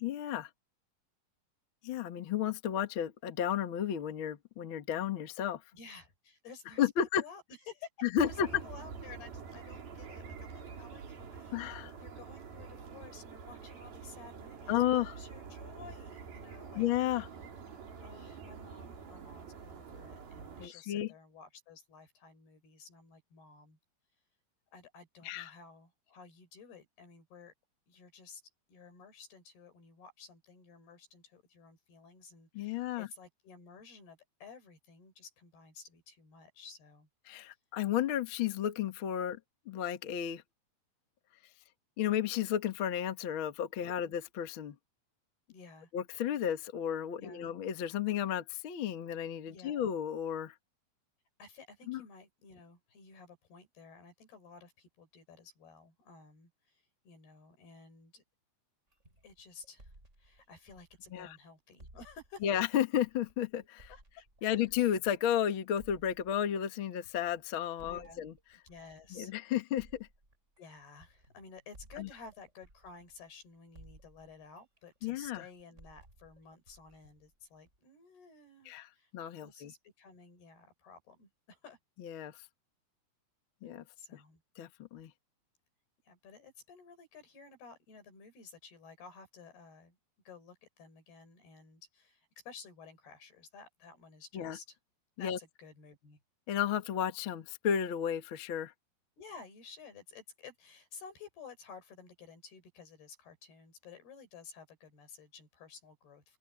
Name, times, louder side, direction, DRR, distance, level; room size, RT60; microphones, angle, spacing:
voice 1, 0.0-0.5 1.8-5.6 6.8-7.2 8.0-8.5 11.5-11.9 14.7-15.2 16.7-17.3 20.6-21.1 25.2-25.5 32.5-33.1 37.3-39.4 39.6-40.4 42.0-44.7 45.9-50.5 51.9-52.0 61.1-61.4 62.4-63.9 64.4-68.3 69.1-70.1 72.0-72.1 75.0-75.5 78.6-78.9 79.1-79.7 82.0-82.4 83.6-83.8 84.1-84.2 84.6-85.1 94.3-94.6 95.2-95.4 96.5-98.7, left 10 dB, 55° left, 1.5 m, -33 dB
voice 2, 5.7-6.9 7.2-7.9 8.2-16.9 18.0-23.8 24.7-27.5 27.9-28.4 28.7-37.1 45.5-45.9 47.2-47.5 49.5-49.9 51.4-58.2 59.2-62.4 63.9-64.6 67.8-68.2 68.6-69.3 70.6-79.1 79.4-81.8 84.0-84.4 86.1-90.0 90.3-94.8 95.2-96.2 99.2-106.4, left 5 dB, 90° left, 7.4 m, -53 dB
sound 1, 8.2-20.7, right 5 dB, 70° right, 6.1 m, -47 dB
sound 2, 58.9-61.3 61.8-65.3 65.8-69.3 69.8-73.4 73.7-77.8, right 1 dB, 15° right, 7.7 m, -59 dB
open air
omnidirectional pair, 4.4 m